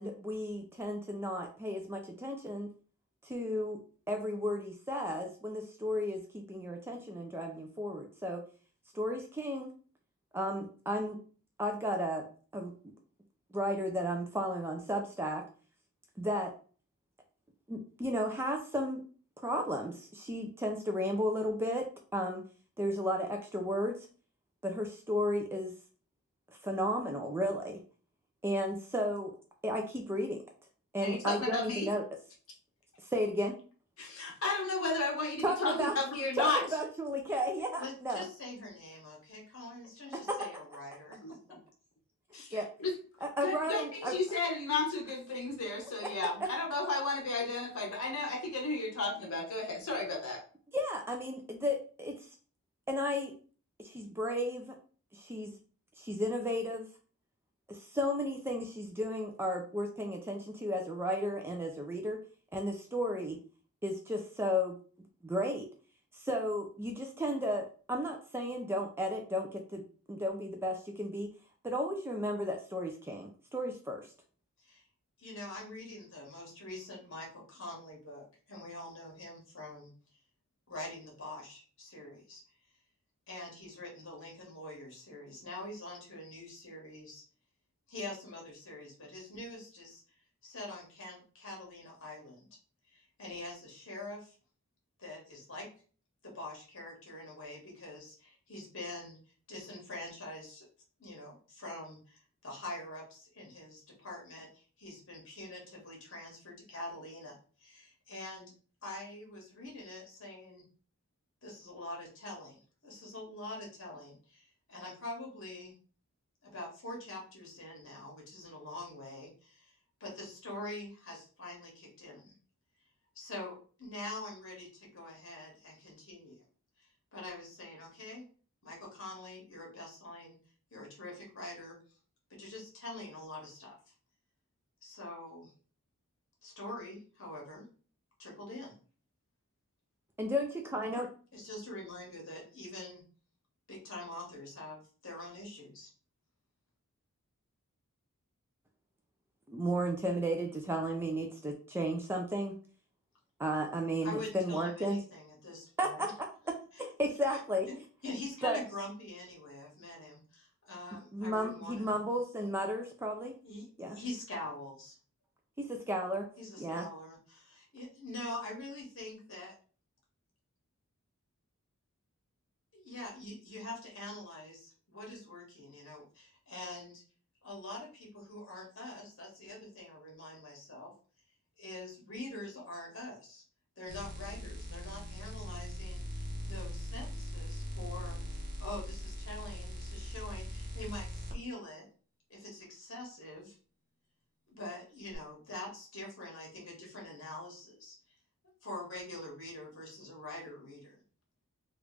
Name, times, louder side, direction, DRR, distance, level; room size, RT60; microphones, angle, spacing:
voice 1, 0.0-2.7 3.2-3.8 4.1-8.4 8.9-9.7 10.3-11.2 11.6-12.3 12.5-12.9 13.5-15.4 16.2-16.5 17.7-19.0 19.4-22.4 22.8-24.0 24.6-25.7 26.6-27.8 28.4-29.3 29.6-30.4 30.9-32.0 33.1-33.6 35.4-36.0 36.4-38.2 42.5-42.7 43.2-44.1 50.7-52.3 52.9-53.3 53.8-54.8 55.1-55.5 56.0-56.9 57.7-62.2 62.5-63.4 63.8-64.8 65.2-65.6 66.1-69.8 70.1-71.3 71.6-74.1 140.2-141.1 149.5-152.5 153.4-155.0 155.8-156.3 156.8-157.7 158.4-158.6 161.1-163.3 163.8-164.0 165.6-166.3 166.6-166.8, equal, 10° right, 3 dB, 0.3 m, -34 dB
voice 2, 31.0-31.9 34.0-36.6 41.2-41.3 42.3-42.9 43.4-50.4, left 3 dB, 70° left, 1 dB, 0.8 m, -33 dB
voice 3, 37.7-41.6 74.6-74.8 75.2-79.9 80.7-82.4 83.3-87.2 87.9-90.0 90.4-92.5 92.9-94.3 95.0-95.7 96.2-99.2 99.5-100.7 101.0-107.3 107.6-108.5 108.8-110.6 111.4-115.7 116.4-119.7 120.0-122.3 123.1-126.4 126.8-128.2 128.6-130.3 130.7-131.8 132.3-133.7 134.8-135.5 136.4-137.6 138.2-138.7 141.3-143.0 143.7-145.9 154.0-156.1 156.7-156.8 157.3-157.4 157.7-157.8 158.0-161.9 163.4-164.9 166.4-169.5 172.7-177.0 177.4-180.9 181.6-183.4 183.8-188.2 188.6-191.9 192.3-193.6 194.5-198.0 198.6-201.0, left 2 dB, 55° left, -2 dB, 1.5 m, -45 dB
sound 1, 183.9-191.3 195.1-195.2, equal, 35° right, 0.7 m, -40 dB
3.3 x 2.5 x 3.2 m, 0.40 s
head